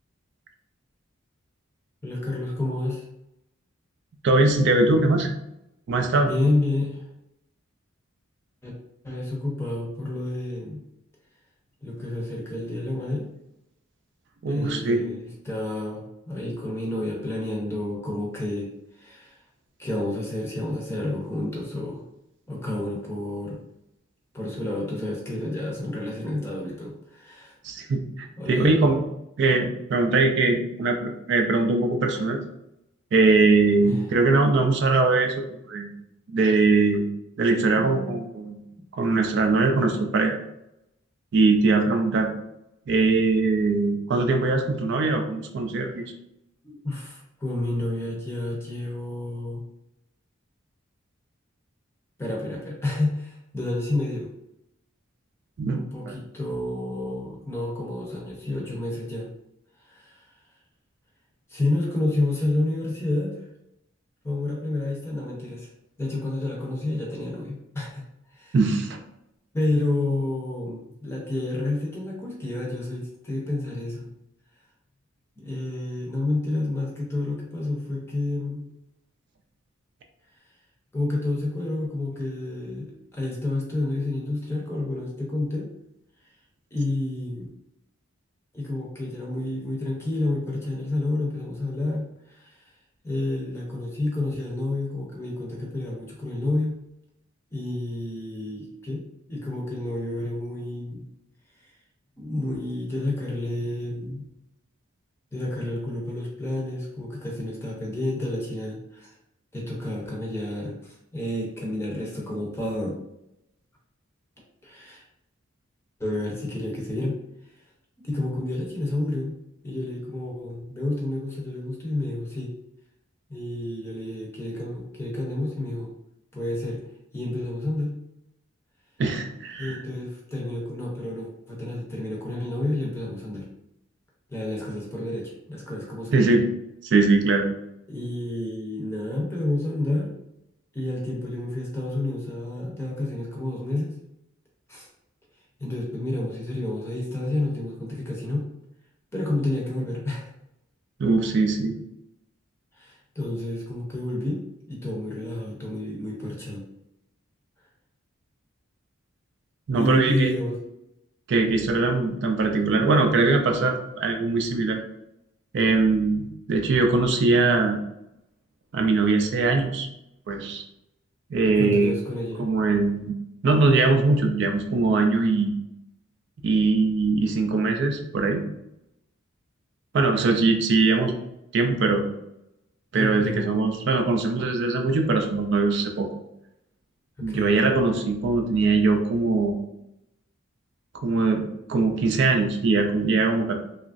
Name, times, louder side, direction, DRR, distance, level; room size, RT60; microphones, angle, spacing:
voice 1, 2.0-3.0 6.2-7.0 8.6-8.8 9.0-10.8 11.8-13.3 14.4-18.7 18.9-19.4 19.8-22.0 22.5-23.6 24.3-27.5 28.4-28.7 33.8-34.1 37.7-38.1 38.8-38.9 46.6-49.6 52.2-54.3 55.7-59.3 59.8-60.3 61.5-63.4 64.2-65.7 66.0-68.6 69.5-74.1 75.4-78.7 80.9-85.7 86.7-87.5 88.5-92.6 93.0-96.8 97.5-101.0 102.2-104.2 105.3-109.1 109.5-113.0 114.6-115.0 116.0-117.2 118.0-119.4 119.6-122.5 123.3-125.9 126.3-126.8 127.1-128.0 129.6-133.5 134.3-136.1 137.9-140.1 140.7-144.0 144.7-144.9 145.6-148.5 149.1-150.3 152.7-156.6 159.7-160.6 171.5-172.5 182.9-183.9 187.2-187.6, left 1 dB, 10° left, -3 dB, 0.6 m, -30 dB
voice 2, 4.2-5.3 5.9-6.3 14.4-15.0 27.6-29.0 29.4-32.4 33.1-35.4 35.7-35.9 36.3-37.1 37.4-38.6 38.9-40.4 41.3-42.3 42.9-46.1 55.6-56.2 68.5-69.0 129.0-129.8 136.1-136.4 136.8-137.5 151.0-151.8 159.7-160.3 161.3-164.8 165.5-167.8 168.7-169.9 170.3-170.6 171.3-171.9 172.4-173.1 173.4-175.5 176.4-178.4 179.9-181.1 181.5-182.1 182.9-186.1 187.2-189.6 191.0-193.5, right 3 dB, 55° right, 4 dB, 0.3 m, -21 dB
3.0 x 2.4 x 2.5 m, 0.84 s
head